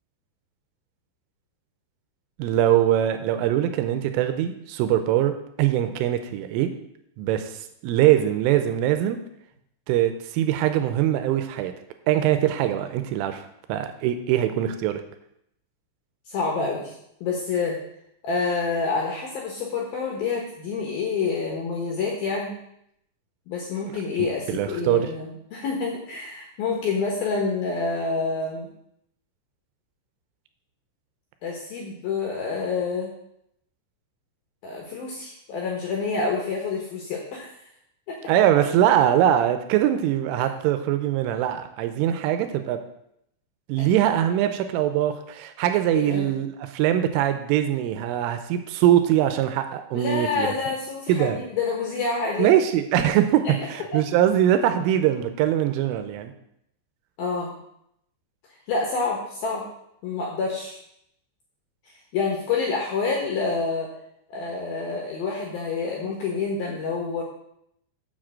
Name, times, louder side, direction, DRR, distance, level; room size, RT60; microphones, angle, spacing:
voice 1, 2.4-5.3 5.6-6.7 7.2-7.6 7.8-9.2 9.9-11.7 12.1-15.0 23.8-23.9 24.2-25.1 38.3-42.8 43.7-50.5 51.1-51.4 52.4-53.4 53.7-56.3, right 11 dB, 90° right, 8 dB, 3.3 m, -22 dB
voice 2, 16.3-17.0 17.2-17.8 18.2-22.5 23.5-28.7 31.4-33.1 34.6-37.5 38.1-38.2 43.8-43.9 45.9-46.3 49.9-52.5 53.4-54.0 57.2-57.5 58.7-59.6 60.0-60.8 62.1-64.0 64.3-67.2, left 4 dB, 65° left, -1 dB, 2.5 m, -28 dB
7.6 x 6.6 x 7.5 m, 0.76 s
omnidirectional pair, 5.6 m